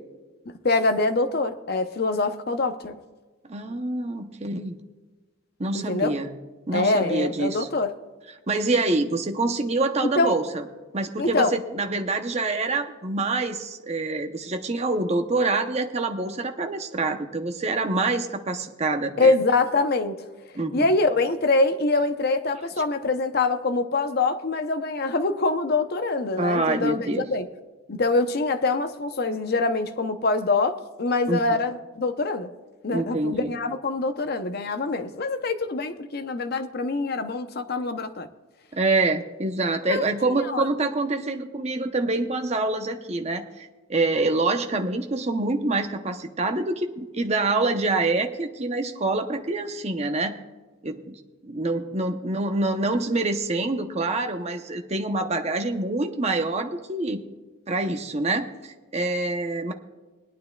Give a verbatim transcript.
PhD é doutor, é Philosophical Doctor. Ah, ok. Não sabia. Entendeu? Não é, sabia disso. É doutor. Mas e aí? Você conseguiu a tal então, da bolsa? Mas porque então, você, na verdade, já era mais... É, você já tinha o doutorado e aquela bolsa era para mestrado. Então, você era mais capacitada. Até. Exatamente. Uhum. E aí, eu entrei, e eu entrei, até a pessoa me apresentava como pós-doc, mas eu ganhava como doutoranda, né? Ai, então, veja bem. Então, eu tinha até umas funções, ligeiramente como pós-doc, mas uhum. eu era doutoranda. Né? Eu ganhava como doutoranda, ganhava menos. Mas até aí tudo bem, porque, na verdade, para mim, era bom só estar no laboratório. É, exato. É, é como como está acontecendo comigo também com as aulas aqui, né? É, logicamente que eu sou muito mais capacitada do que ir dar aula de A E C aqui na escola para criancinha, né? Eu, não, não, não, não, não desmerecendo, claro, mas eu tenho uma bagagem muito maior do que para isso, né? É, mas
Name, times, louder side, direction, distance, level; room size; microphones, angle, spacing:
voice 1, 0.5-3.0 5.7-6.1 6.7-7.9 10.0-10.4 11.2-11.5 19.2-20.2 20.5-27.5 27.9-32.5 32.8-38.3 39.9-40.0 40.5-40.6, left 3 dB, 45° left, 0.6 m, -24 dB
voice 2, 3.5-4.8 5.6-6.3 6.7-7.7 8.5-10.6 10.9-19.3 20.6-20.9 22.8-22.9 26.4-27.3 31.3-31.4 32.9-33.5 38.7-50.3 50.8-51.1 51.4-57.2 57.7-59.7, right 2 dB, 30° right, 0.7 m, -26 dB
23.0 x 9.3 x 2.3 m
head